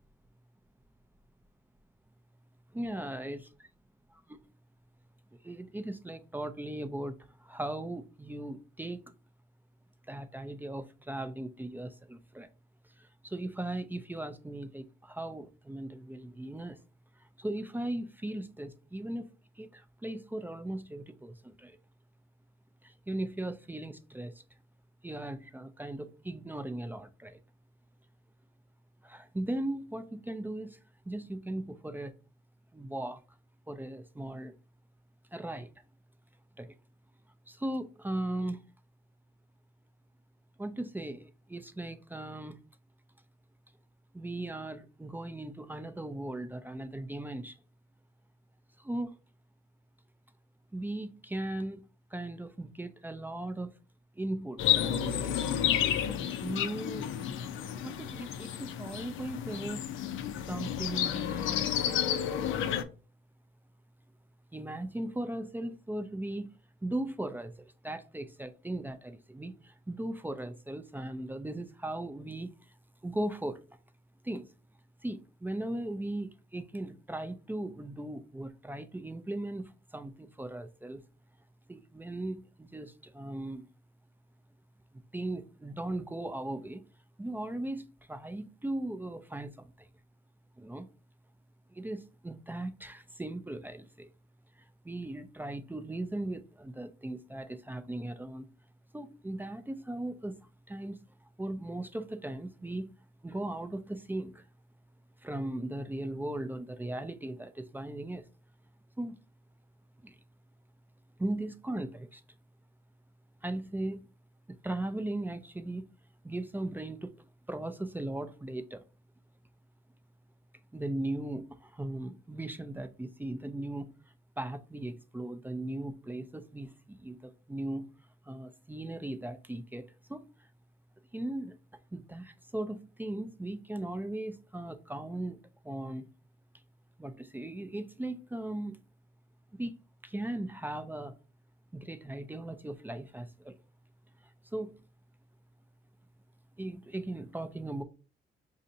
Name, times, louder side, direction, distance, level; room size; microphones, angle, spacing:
voice 1, 2.7-3.4 4.1-4.4 5.4-9.0 10.1-12.5 12.8-16.8 17.2-19.3 19.6-21.8 22.8-24.4 25.0-27.4 29.0-30.8 31.1-32.1 32.7-33.2 33.7-34.6 35.3-35.7 36.6-36.7 37.5-38.6 40.6-42.6 44.1-47.6 48.8-49.2 50.7-53.7 54.2-57.1 57.8-59.9 60.5-61.7 62.2-62.7 64.5-66.6 66.8-72.5 73.0-73.6 74.2-74.5 75.0-81.0 81.7-83.7 84.9-86.8 87.2-89.9 90.6-90.9 91.7-94.1 94.8-98.5 98.9-102.9 103.2-104.4 105.2-108.3 109.0-109.2 110.0-110.2 111.2-112.2 113.4-114.1 114.5-115.8 116.2-117.1 117.5-118.8 120.7-123.9 124.4-127.9 128.2-130.3 131.1-131.6 131.9-135.4 135.6-136.1 137.0-138.8 139.6-139.7 140.0-141.1 141.7-143.6 144.5-144.8 146.6-147.8, right 1 dB, 10° right, 0.4 m, -38 dB
sound 1, 54.6-62.8, left 10 dB, 80° left, 0.5 m, -31 dB
5.2 x 2.7 x 2.6 m
cardioid pair, 90°, 20 cm